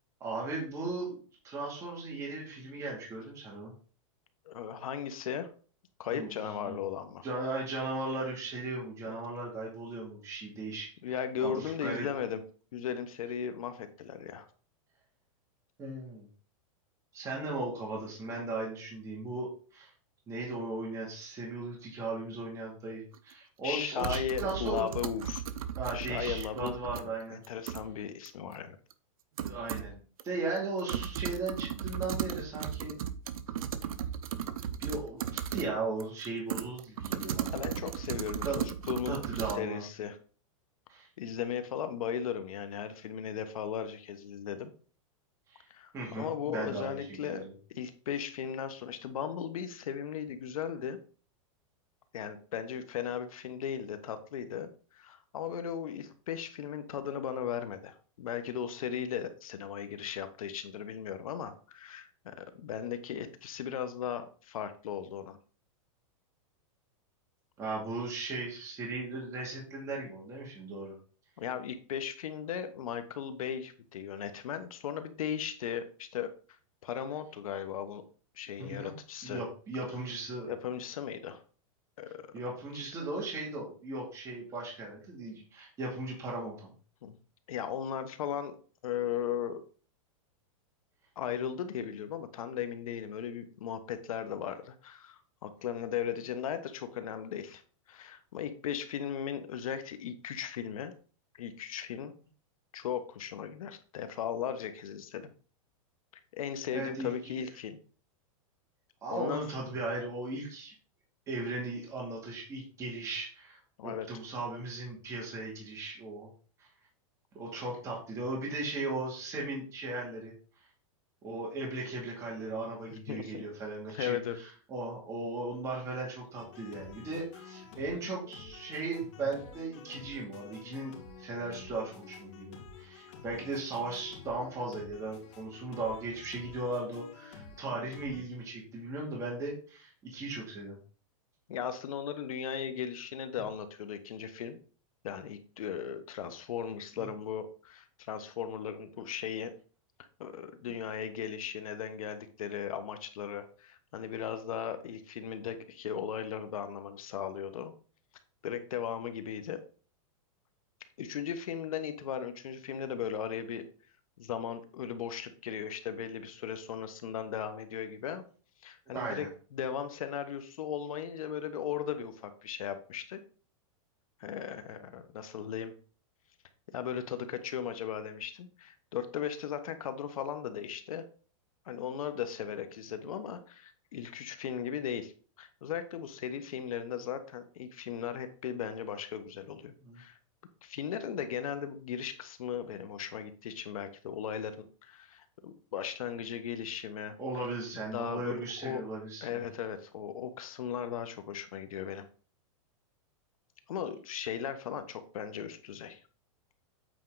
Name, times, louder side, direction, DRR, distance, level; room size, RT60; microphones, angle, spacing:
voice 1, 0.2-1.2 1.4-3.7 6.1-6.4 6.6-6.8 7.2-11.2 11.4-12.1 15.8-16.3 17.1-19.9 20.3-24.9 25.8-27.4 29.4-32.9 34.8-37.5 38.4-38.6 39.1-39.8 40.9-41.1 45.5-45.6 45.9-47.5 67.6-71.0 78.6-78.9 79.2-80.5 82.3-86.7 106.7-107.1 109.0-110.7 111.3-116.3 116.6-116.7 117.3-120.3 121.2-130.9 131.2-140.8 147.0-147.1 168.9-169.3 189.8-190.0 197.2-199.4, right 2 dB, 15° right, -3 dB, 2.4 m, -37 dB
voice 2, 4.4-5.5 6.0-7.2 9.1-9.2 11.0-12.4 12.7-14.5 23.6-25.4 25.9-28.8 37.5-40.2 41.2-44.7 45.7-51.0 52.1-65.4 71.4-76.3 76.8-78.0 78.3-79.4 80.5-81.4 82.0-82.2 87.0-87.2 87.5-88.6 88.8-89.6 91.2-97.6 97.9-100.9 101.3-102.1 102.7-105.3 106.3-107.8 109.1-109.4 113.8-114.1 122.9-123.5 123.9-124.4 141.5-144.6 145.0-149.5 150.2-157.7 158.4-159.6 161.0-163.7 164.2-168.2 168.6-173.2 174.2-175.7 176.7-181.1 181.6-185.1 185.4-190.2 190.6-197.2 197.9-198.8 199.2-202.0 203.7-206.0, left 8 dB, 80° left, 10 dB, 1.2 m, -37 dB
sound 1, 23.1-23.2 24.0-27.0 27.4-27.9 28.3-28.4 28.9-29.0 29.4-29.9 30.2-30.3 30.6-35.7 36.0-39.5, right 8 dB, 80° right, 0.8 m, -36 dB
sound 2, 126.4-138.2, left 5 dB, 55° left, 2.7 m, -50 dB
8.4 x 4.6 x 3.9 m, 0.39 s
supercardioid pair, 165°, 18 cm